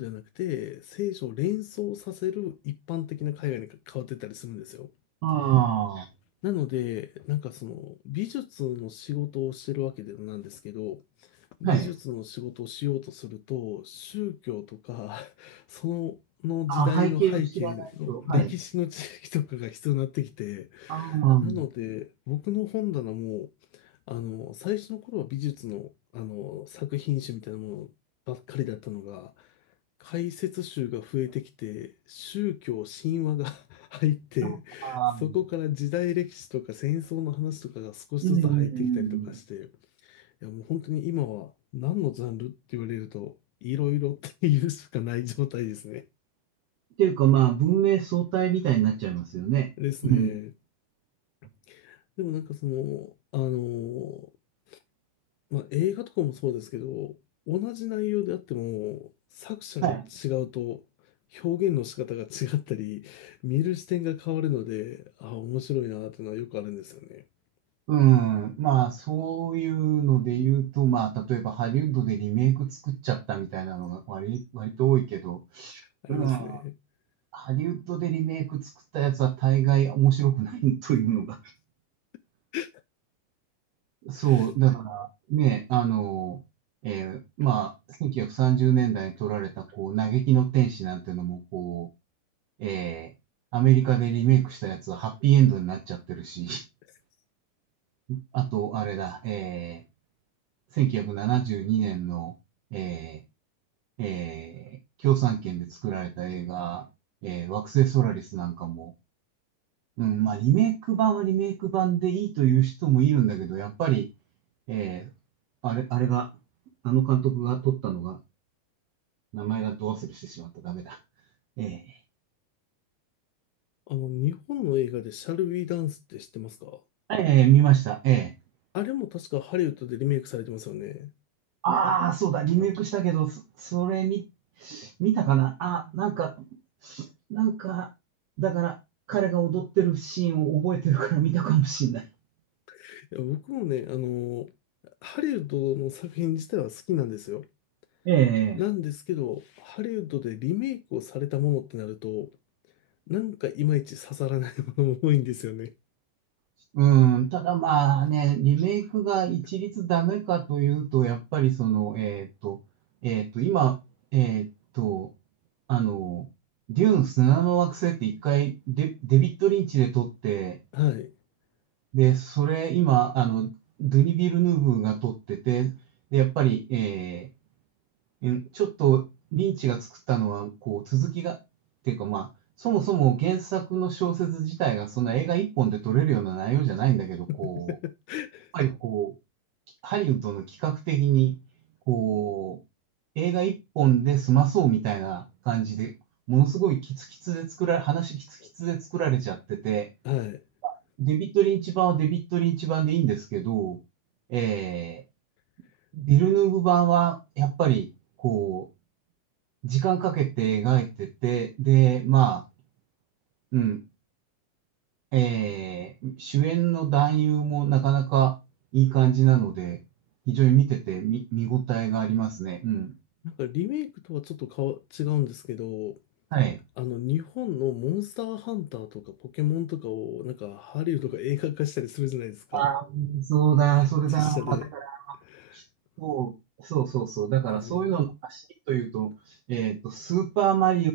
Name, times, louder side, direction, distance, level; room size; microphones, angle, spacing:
voice 1, 0.0-4.9 5.4-5.5 6.4-16.2 16.4-27.9 28.3-29.5 30.0-39.7 40.0-43.4 43.6-46.1 49.8-50.5 51.7-54.3 54.7-54.8 55.5-57.2 57.5-60.8 61.3-67.2 76.0-76.8 82.5-82.7 84.2-84.5 123.9-126.8 128.7-131.1 142.7-144.5 145.0-147.5 148.6-152.3 153.1-155.7 170.7-171.1 187.3-188.5 200.1-200.4 223.2-226.0 226.8-232.6 233.8-234.7 235.2-235.6 237.5-238.1, left 14 dB, 85° left, 1.7 m, -31 dB
voice 2, 5.2-6.1 11.6-11.9 16.7-18.5 20.9-21.6 34.8-35.3 38.2-39.4 47.0-49.7 50.0-50.3 59.8-60.0 67.9-75.8 76.1-76.6 77.3-81.4 84.0-86.4 86.8-87.7 88.0-91.9 92.6-93.1 93.5-96.6 98.1-99.8 100.7-102.3 102.7-103.2 104.0-104.7 105.0-106.9 107.2-108.9 110.0-114.1 114.7-115.1 115.6-116.3 116.8-118.2 119.3-121.0 121.6-122.0 127.1-128.3 131.6-134.2 134.6-136.3 136.8-137.9 138.4-138.8 139.1-142.0 148.0-148.6 156.7-162.6 163.0-163.8 164.1-165.1 165.7-166.3 166.7-170.6 171.9-173.5 173.8-175.7 176.1-177.3 178.2-179.0 179.3-181.4 181.8-182.3 182.6-187.8 188.5-189.1 189.8-191.3 191.9-192.6 193.2-195.9 196.3-199.9 200.6-203.8 204.3-205.0 205.9-207.9 208.2-208.7 209.6-212.4 213.5-213.8 215.1-218.4 218.7-219.8 220.3-222.9 226.3-226.6 232.5-235.2 235.5-235.6 236.0-236.3 236.6-240.9, right 12 dB, 80° right, 1.4 m, -24 dB
9.0 x 4.8 x 4.4 m
omnidirectional pair, 4.0 m